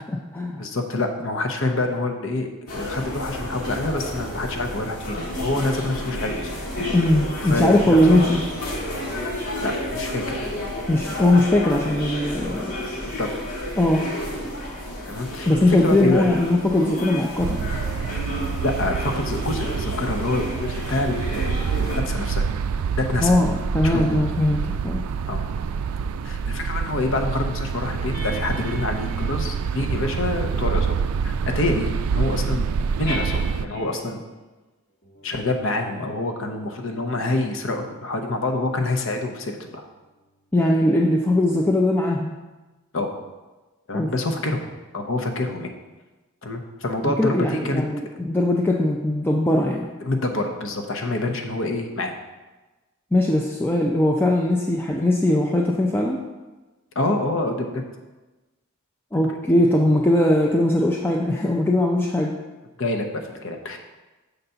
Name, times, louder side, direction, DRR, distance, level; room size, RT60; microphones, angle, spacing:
voice 1, 0.0-0.6 6.9-8.4 10.9-12.7 13.8-14.1 15.4-17.7 23.2-25.0 40.5-42.3 43.9-44.1 47.0-49.9 53.1-56.2 59.1-62.3, left 1 dB, 10° left, -1 dB, 0.3 m, -20 dB
voice 2, 0.6-6.5 6.8-6.9 7.5-8.3 9.6-10.5 13.0-13.4 15.1-16.3 18.6-22.5 22.9-23.4 23.8-24.2 25.3-25.4 26.2-31.0 31.2-32.7 33.0-34.2 35.2-39.9 42.9-43.1 43.9-44.7 44.9-45.7 46.4-47.8 50.0-52.1 56.9-57.8 62.8-63.8, left 2 dB, 60° left, 4 dB, 0.8 m, -26 dB
sound 1, 2.7-22.0, left 1 dB, 90° left, 1.7 m, -31 dB
sound 2, 17.4-33.7, right 6 dB, 85° right, 0.3 m, -27 dB
sound 3, 27.9-34.3 35.0-39.9, right 1 dB, 45° left, 1.1 m, -40 dB
6.7 x 4.0 x 5.6 m, 1.2 s
head